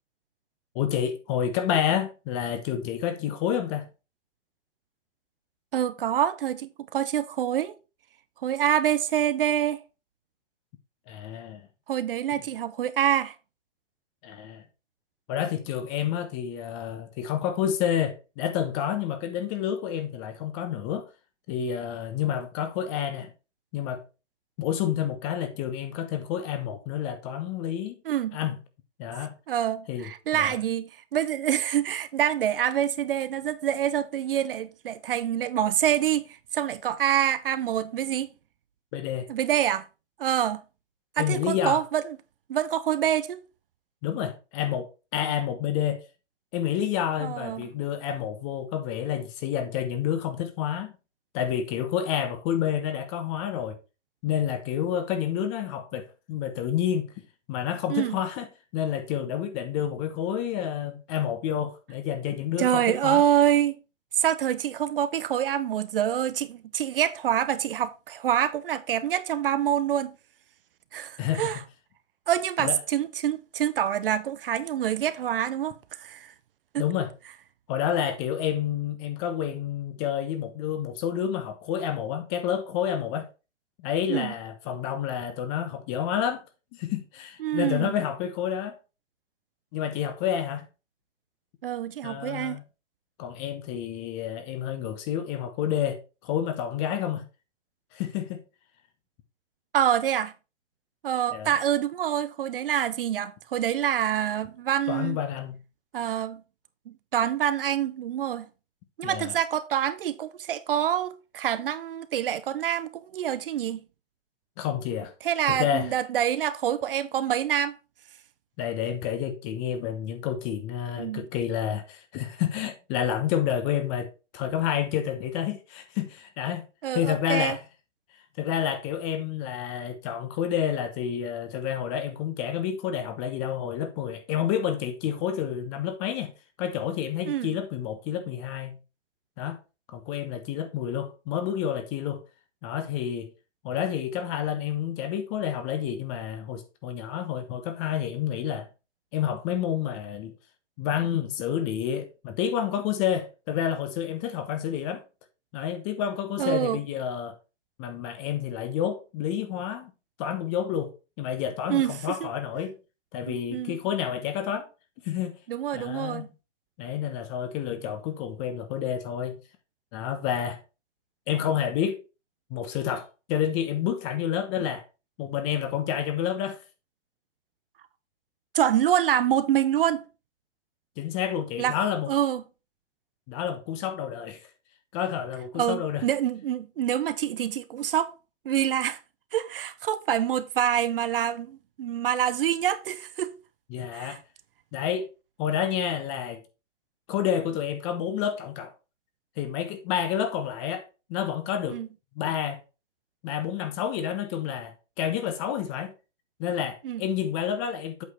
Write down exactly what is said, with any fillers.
Ủa chị, hồi cấp ba á, là trường chị có chia khối không ta? Ờ có, thời chị cũng có chia khối. Khối A, B, C, D. À, Hồi đấy là chị học khối A. à. Hồi đó thì trường em á, thì ờ, thì không có khối C, đã từng có nhưng mà cái đến cái lứa của em thì lại không có nữa. Thì ờ, nhưng mà có khối A nè. Nhưng mà bổ sung thêm một cái là trường em có thêm khối A một nữa là toán lý Ừ. Anh. Đó. Ờ. Thì Lạ dạ. gì? Bây giờ đang để A, B, C, D nó rất dễ, xong tự nhiên lại lại thành lại bỏ C đi, xong lại có A, a một với gì? bê đê. Với D à? Ờ. À Em nghĩ thế lý khối có do. vẫn vẫn có khối B chứ. Đúng rồi, A một A A một bê đê. Em nghĩ lý do mà Ờ. việc đưa A một vô có vẻ là sẽ dành cho những đứa không thích hóa. Tại vì kiểu khối A và khối B nó đã có hóa rồi. Nên là kiểu có những đứa nó học về, về tự nhiên mà nó không thích Ừ. hóa. Nên là trường đã quyết định đưa một cái khối ờ, A một vô để dành cho những đứa không Trời thích hóa. ơi, sao thời chị không có cái khối a một giờ ơi, chị chị ghét hóa và chị học hóa cũng là kém nhất trong ba môn luôn. Ơ nhưng mà Hồi đó, chứng chứng chứng tỏ là cũng khá nhiều người ghét hóa đúng không? đúng rồi. Hồi đó là kiểu em em có quen chơi với một đứa một số đứa mà học khối A một á, các lớp khối A một á. Ấy Ừ. là phần đông là tụi nó học dở hóa lắm, nên tụi nó Ừ. mới học cái khối đó. Nhưng mà chị học khối A hả? Ờ, chị học khối A. Ờ, còn em thì ờ, em hơi ngược xíu, em học khối D, khối mà toàn con gái không à. Ờ thế à? Ờ, à Dạ. ừ đúng rồi, khối đấy là gì nhỉ? Khối đấy là Toán văn, văn Anh. ờ, toán văn Anh, đúng rồi. Nhưng mà thực Dạ. ra có toán thì cũng sẽ có khả năng tỷ lệ có nam cũng nhiều chứ nhỉ? Không chị à, Thế thực là ra đợt đấy là khối của em có mấy nam? đây để em kể cho chị nghe về những câu chuyện ờ, cực kỳ là lạ lẫm trong đời của em mà thời cấp hai em chưa từng nghĩ tới. Đấy. Ừ, Thì thật ok. ra là thực ra là kiểu em là chọn khối D là thì ờ, thực ra hồi đó em cũng chả có biết khối đại học là gì đâu. Hồi lớp mười em không biết bên chị chia khối từ năm lớp mấy nha. Có chỗ thì em thấy chia Ừ. lớp mười một, chia lớp mười hai. Đó. Còn của em là chia lớp mười luôn, mới bước vô là chia luôn. Đó thì hồi đó thì cấp hai lên em cũng chả biết khối đại học là gì, nhưng mà hồi hồi nhỏ hồi hồi cấp hai thì em nghĩ là em học mấy môn mà văn sử địa, mà tiếc quá không có khối C. Thực ra là hồi xưa em thích học văn sử địa lắm. Đấy, tiếc quá không có khối C thì bây Ừ. giờ mà mà em thì lại dốt lý hóa, toán cũng dốt luôn, nhưng mà giờ toán thì Ừ. không thoát khỏi nổi, tại vì cái Ừ. khối nào mà chả có toán. Đúng rồi, đúng Đó. rồi. Đấy nên là thôi, cái lựa chọn cuối cùng của em là khối D thôi. Đó. Và em không hề biết một sự thật cho đến khi em bước thẳng vô lớp, đó là một mình em là con trai trong cái lớp đó. Chuẩn luôn, là một mình luôn. Chính xác luôn chị, đó Là là một ừ. đó là một cú sốc đầu đời. Có thể là một cú sốc Ừ, đầu đời. nếu, nếu mà chị thì chị cũng sốc vì là không phải một vài mà là mà là duy nhất. Dạ. Đấy, hồi đó nha là khối D của tụi em có bốn lớp tổng cộng, thì mấy cái ba cái lớp còn lại á nó vẫn có được Ừ. ba ba bốn năm sáu gì đó, nói chung là cao nhất là sáu thì phải. Nên là Ừ. em nhìn qua lớp đó là em cực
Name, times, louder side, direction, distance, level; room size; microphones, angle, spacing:
voice 1, 0.7-3.9 11.1-11.7 12.4-12.5 14.2-14.6 15.3-21.1 21.5-23.3 23.7-24.0 24.6-28.0 28.3-28.6 29.0-29.3 29.9-30.6 38.9-39.3 41.2-41.8 44.0-46.0 46.5-50.9 51.3-53.8 54.2-63.2 71.2-71.6 72.6-72.8 76.8-77.1 77.7-83.3 83.8-86.4 86.7-88.8 89.7-90.7 92.0-92.6 93.2-97.2 97.9-98.4 101.3-101.5 104.9-105.6 109.0-109.4 114.6-115.1 115.5-115.9 118.6-124.1 124.3-126.7 126.9-127.6 128.4-136.3 136.6-138.8 139.4-139.6 139.9-142.2 142.6-143.3 143.6-148.7 149.1-150.3 150.8-155.0 155.5-157.3 157.8-159.9 160.2-162.7 163.1-164.7 165.0-165.3 165.7-166.3 166.8-169.4 169.9-170.6 171.3-172.0 172.5-174.8 175.2-176.6 181.0-182.1 183.3-184.5 184.9-186.0 193.7-194.2 194.7-195.1 195.4-196.4 197.1-198.7 199.4-201.8 202.1-202.6 203.2-205.9 206.4-208.0, left 9 dB, 25° left, 1.0 m, -29 dB
voice 2, 5.7-7.7 8.4-9.8 11.9-13.4 28.1-28.4 29.5-38.3 39.3-39.8 40.2-40.6 41.2-42.0 42.5-43.4 47.2-47.6 57.9-58.2 62.6-63.8 64.1-70.1 70.9-71.6 72.3-76.3 76.7-76.8 84.1-84.3 87.4-87.9 91.6-92.6 99.7-100.3 101.0-105.2 105.9-106.4 106.9-108.5 109.0-113.8 115.2-117.8 121.0-121.2 126.8-127.6 137.3-137.5 156.4-156.8 161.7-162.3 163.3-163.8 165.5-166.3 178.5-180.0 181.6-181.7 182.1-182.4 185.6-188.1 188.4-189.0 189.3-193.4 193.9-194.2 201.7-201.9 206.8-207.0, right 10 dB, 50° right, 0.6 m, -26 dB
8.2 x 4.8 x 4.1 m
hypercardioid pair, 140°, 36 cm